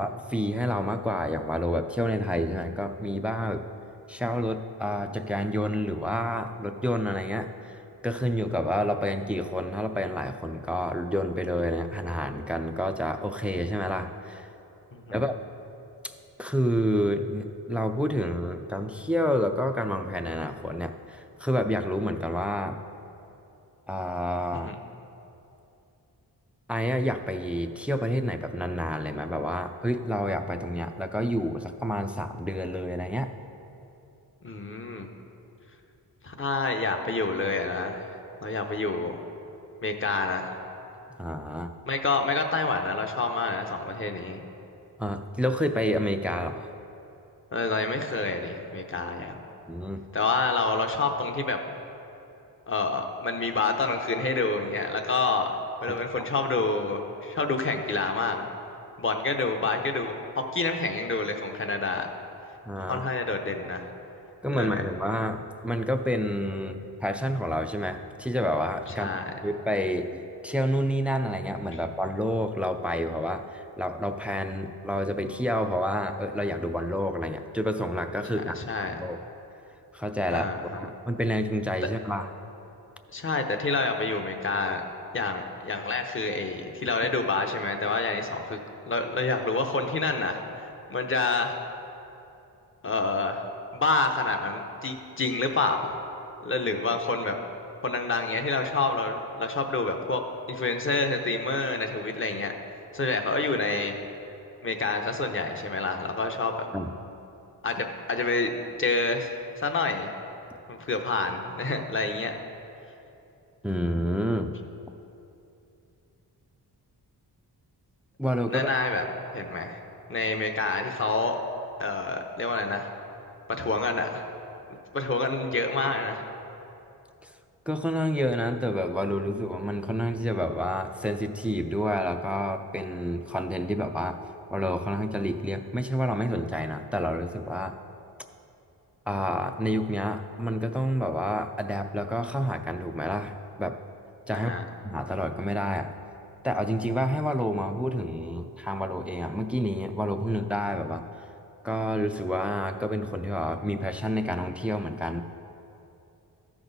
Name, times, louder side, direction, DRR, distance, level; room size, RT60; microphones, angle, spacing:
voice 1, 0.0-3.7 4.1-7.7 8.0-14.5 15.1-15.3 16.4-22.8 23.9-24.7 26.7-33.3 41.2-41.7 45.0-46.7 49.7-50.1 55.9-56.0 62.7-63.0 64.4-69.1 69.4-78.5 78.9-79.2 79.9-80.5 80.8-82.2 106.7-106.9 113.6-114.5 118.2-118.7 127.7-134.2 134.5-137.8 139.1-143.8 144.3-144.5 144.8-145.9 146.4-151.0 151.6-155.2, equal, 5° right, 7 dB, 0.3 m, -29 dB
voice 2, 14.9-15.2 24.5-24.7 34.4-35.1 36.2-38.1 38.4-39.2 39.8-40.5 41.9-44.4 47.5-49.4 50.1-51.6 52.7-55.6 55.8-58.5 59.0-60.2 60.5-62.1 62.9-63.9 64.5-64.8 68.9-69.2 71.7-71.8 78.6-78.9 80.3-80.9 83.1-84.8 85.1-88.6 88.9-91.6 92.8-93.4 93.7-96.0 96.4-97.4 97.8-100.2 100.5-102.5 102.9-103.9 104.6-106.7 107.6-110.1 110.7-112.4 118.5-119.0 119.3-119.8 120.1-121.4 121.8-122.9 123.5-124.2 124.9-126.2 144.3-144.6, left 3 dB, 30° left, 5 dB, 0.8 m, -28 dB
14.0 x 6.0 x 4.0 m, 2.8 s
wide cardioid pair, 100°, 40 cm